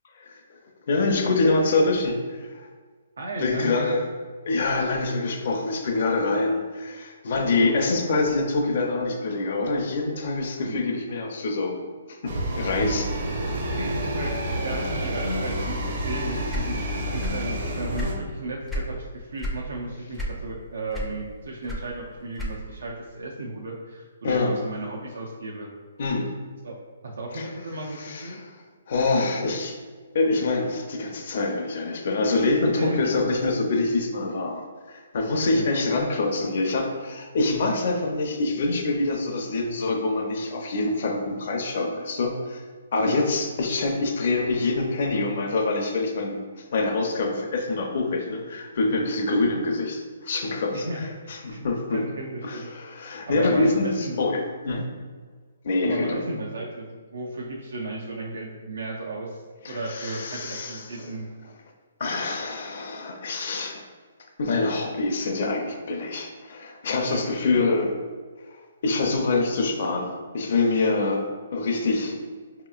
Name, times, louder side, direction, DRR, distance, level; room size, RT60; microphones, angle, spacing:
voice 1, 0.9-2.7 3.4-4.1 4.5-11.8 12.1-13.1 13.5-13.6 24.2-24.6 26.0-26.3 27.3-27.5 28.0-28.4 28.9-29.8 30.1-42.6 42.9-52.0 52.4-54.8 55.6-56.2 59.6-61.1 62.0-63.8 64.4-67.9 68.8-71.3 71.5-72.2, left 3 dB, 50° left, 1 dB, 0.6 m, -25 dB
voice 2, 3.2-4.0 10.6-10.8 12.5-12.8 13.8-25.7 26.6-28.4 32.8-33.1 35.5-35.7 43.1-43.2 50.7-52.7 53.3-54.2 54.7-54.8 55.8-61.3 67.1-67.2, right 2 dB, 85° right, -2 dB, 0.5 m, -35 dB
Trainstation stopping train, 12.3-18.1, equal, 50° right, 0.7 m, -29 dB
sound 1, 16.5-17.5 17.8-18.9 19.4-19.7 20.1-20.6 20.9-22.8, equal, ahead, 0.4 m, -31 dB
4.8 x 2.8 x 2.4 m, 1.5 s
hypercardioid pair, 165°, 0 cm